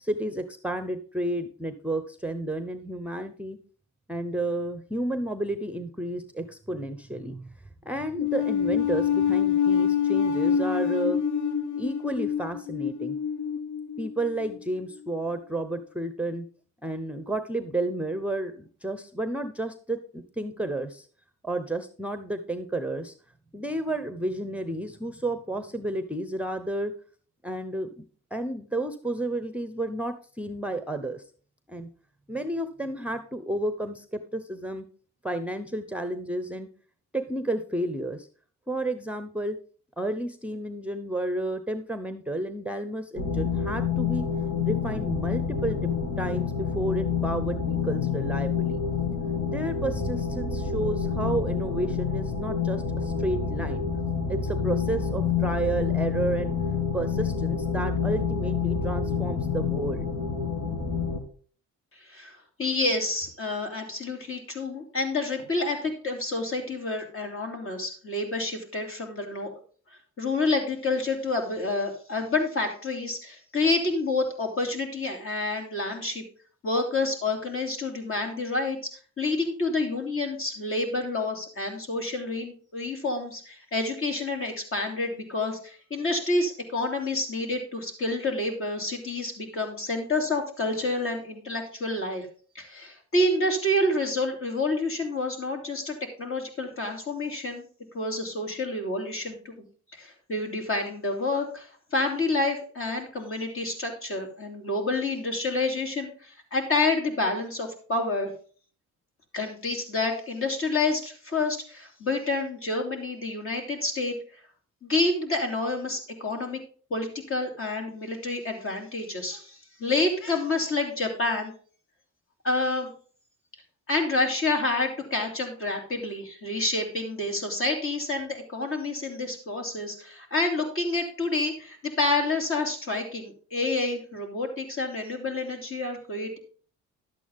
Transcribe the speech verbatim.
Cities expanded, trade networks strengthened, and humanity and uh, human mobility increased exponentially. And the inventors behind these changes are uh, equally fascinating. People like James Watt, Robert Fulton, and Gottlieb Delmer were just were not just the thinkerers or just not the tinkerers. They were visionaries who saw possibilities rather, and and those possibilities were not seen by others. And many of them had to overcome skepticism, financial challenges, and technical failures. For example, early steam engine were uh, temperamental, and Dalmas engine had to be refined multiple dim- times before it powered vehicles reliably. Their persistence shows how innovation is not just a straight line. It's a process of trial, error, and persistence that ultimately transforms the world. Yes, uh, absolutely true. And the ripple effect of society were enormous. Labor shifted from the lo- rural agriculture to ub- uh, urban factories, creating both opportunity and landship. Workers organized to demand the rights, leading to the unions, labor laws, and social re- reforms. Education and expanded because industries, economies needed to skilled labor. Cities become centers of cultural and intellectual life. The Industrial Resol- Revolution was not just a technological transformation, it was a social revolution too, redefining the work, family life, and community structure. And globally, industrialization attired the balance of power. Countries that industrialized first, Britain, Germany, the United States, gained the enormous economic, political, and military advantages. Latecomers like Japan uh, and Russia had to catch up rapidly, reshaping their societies and the economies in this process. And looking at today, the parallels are striking. A I, robotics, and renewable energy are creating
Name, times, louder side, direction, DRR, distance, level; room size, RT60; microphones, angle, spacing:
voice 1, 0.0-3.6 4.1-7.5 7.8-11.2 11.7-13.2 14.0-16.5 16.8-21.1 21.4-23.1 23.5-26.9 27.4-28.0 28.3-31.2 31.7-31.9 32.3-34.9 35.2-36.7 37.1-38.3 38.7-39.6 40.0-44.3 44.6-45.8 46.2-48.8 49.5-53.9 54.3-56.5 56.9-60.0, right 1 dB, 5° right, 10 dB, 0.8 m, -31 dB
sound 1, 8.2-14.6, left 8 dB, 65° left, 0.6 m, -26 dB
sound 2, 43.2-61.2, left 6 dB, 85° left, 1.9 m, -28 dB
voice 2, 61.9-69.5 70.2-76.2 76.6-92.3 92.5-97.6 97.9-99.5 99.9-108.3 109.3-114.2 114.8-116.6 116.9-121.5 122.4-122.9 123.9-136.4, left 2 dB, 45° left, 3 dB, 3.0 m, -28 dB
11.5 x 8.4 x 3.6 m, 0.43 s
cardioid pair, 90°, 30 cm